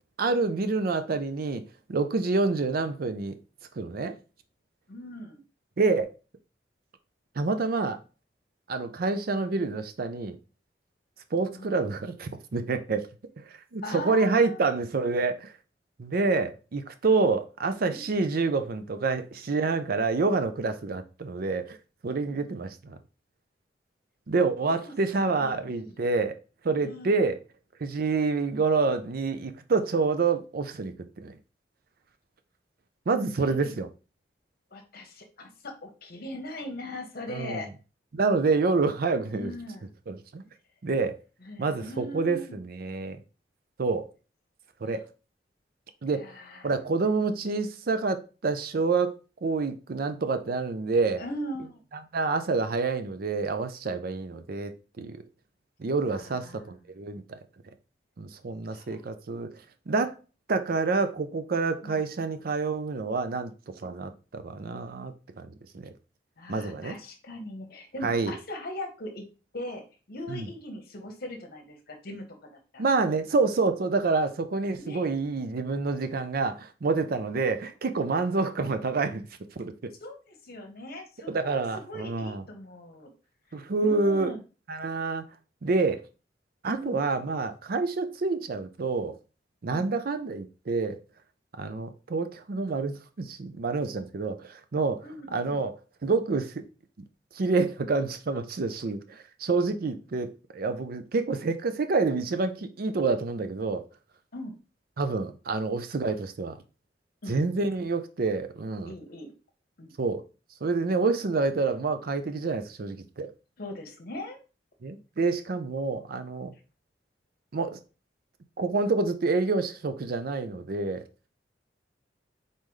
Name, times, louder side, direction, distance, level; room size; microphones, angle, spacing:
voice 1, 0.2-1.6 1.9-3.4 3.8-4.1 5.8-6.1 7.4-8.0 8.7-10.4 11.3-13.1 13.4-15.5 16.0-21.8 22.0-23.0 24.3-26.4 26.6-27.4 27.8-31.3 33.1-33.9 37.3-37.6 38.1-39.5 40.1-40.4 40.8-41.2 41.6-43.2 43.8-44.1 44.8-45.0 46.0-46.3 46.6-49.1 49.4-51.2 52.1-55.2 55.8-57.4 58.2-59.5 59.9-60.1 60.5-65.9 66.5-67.0 68.0-68.3 70.3-70.5 72.8-79.3 79.6-79.9 81.3-82.4 83.5-84.3 84.7-85.2 85.6-86.0 86.6-89.2 89.6-91.0 91.6-95.0 95.3-95.7 96.0-96.6 97.3-103.8 105.0-106.6 107.3-108.9 110.0-110.2 110.6-113.3 114.8-116.5 117.5-117.8 118.6-121.0, right 3 dB, 55° right, 0.5 m, -27 dB
voice 2, 4.9-5.4 11.5-11.7 13.8-14.6 17.9-18.1 19.9-20.0 22.3-22.6 24.7-24.9 25.2-26.0 26.8-27.2 33.3-33.8 34.7-37.7 39.3-39.9 41.4-42.6 44.8-44.9 46.1-46.7 51.2-51.8 56.1-56.8 58.7-59.0 61.8-62.1 66.4-69.3 69.5-72.3 72.7-72.8 74.8-75.0 80.0-83.1 83.8-84.4 86.7-87.0 89.7-89.8 95.0-95.6 104.3-104.6 107.2-107.4 108.8-109.3 109.8-109.9 113.6-114.4, left 1 dB, 60° left, 1.0 m, -40 dB
4.0 x 3.7 x 3.2 m
head